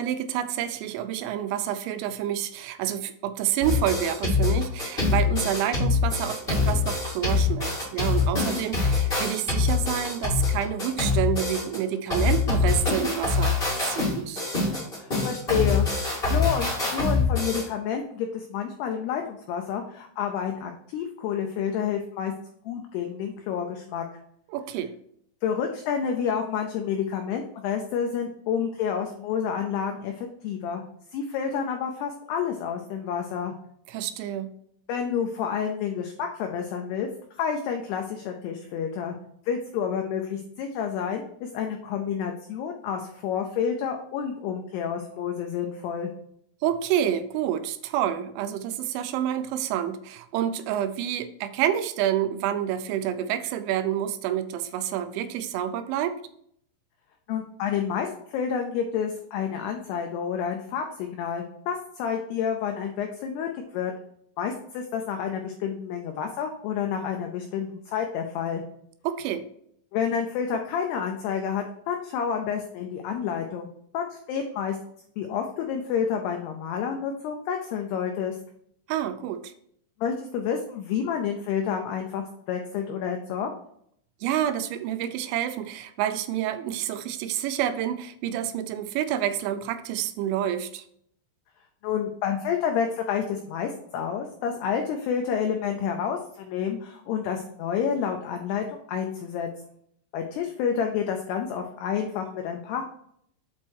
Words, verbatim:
Ich überlege tatsächlich, ob ich einen Wasserfilter für mich, also f- ob das sinnvoll wäre für mich, weil unser Leitungswasser oft etwas nach Chlor schmeckt. Ja, und außerdem will ich sicher sein, dass keine Rückstände wie Medikamentenreste im Wasser sind. Verstehe. Fluor und Spuren von Medikamenten gibt es manchmal im Leitungswasser, aber ein Aktivkohlefilter hilft meistens gut gegen den Chlorgeschmack. Okay, Für Rückstände wie auch manche Medikamentenreste sind Umkehrosmoseanlagen effektiver. Sie filtern aber fast alles aus dem Wasser. verstehe. Wenn du vor allem den Geschmack verbessern willst, reicht ein klassischer Tischfilter. Willst du aber möglichst sicher sein, ist eine Kombination aus Vorfilter und Umkehrosmose sinnvoll. Okay, gut, toll. Also das ist ja schon mal interessant. Und äh, wie erkenne ich denn, wann der Filter gewechselt werden muss, damit das Wasser wirklich sauber bleibt? Nun, bei den meisten Filtern gibt es eine Anzeige oder ein Farbsignal. Das zeigt dir, wann ein Wechsel nötig wird. Meistens ist das nach einer bestimmten Menge Wasser oder nach einer bestimmten Zeit der Fall. Okay, Wenn ein Filter keine Anzeige hat, dann schau am besten in die Anleitung. Dort steht meistens, wie oft du den Filter bei normaler Nutzung wechseln solltest. ah, gut. Möchtest du wissen, wie man den Filter am einfachsten wechselt oder entsorgt? Ja, das wird mir wirklich helfen, weil ich mir nicht so richtig sicher bin, wie das mit dem Filterwechsel am praktischsten läuft. Nun, beim Filterwechsel reicht es meistens aus, das alte Filterelement herauszunehmen und das neue laut Anleitung einzusetzen. Bei Tischfiltern geht das ganz oft einfach mit ein paar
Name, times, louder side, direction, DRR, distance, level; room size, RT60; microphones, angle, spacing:
voice 1, 0.0-13.6 13.8-14.4 24.5-24.9 33.9-34.5 46.6-56.2 69.0-69.5 78.9-79.5 84.2-90.8, right 10 dB, 85° right, 10 dB, 2.9 m, -28 dB
sound 1, 3.6-11.8 12.1-17.6, left 4 dB, 70° left, 0.5 m, -24 dB
voice 2, 15.0-22.3 22.7-24.1 25.4-30.8 31.1-33.5 34.9-37.1 37.3-39.2 39.5-46.1 57.3-63.9 64.4-68.6 69.9-74.8 75.2-78.4 80.0-83.5 91.8-99.5 100.1-102.8, left 7 dB, 85° left, 4 dB, 2.3 m, -29 dB
8.2 x 4.3 x 4.5 m, 0.68 s
omnidirectional pair, 5.6 m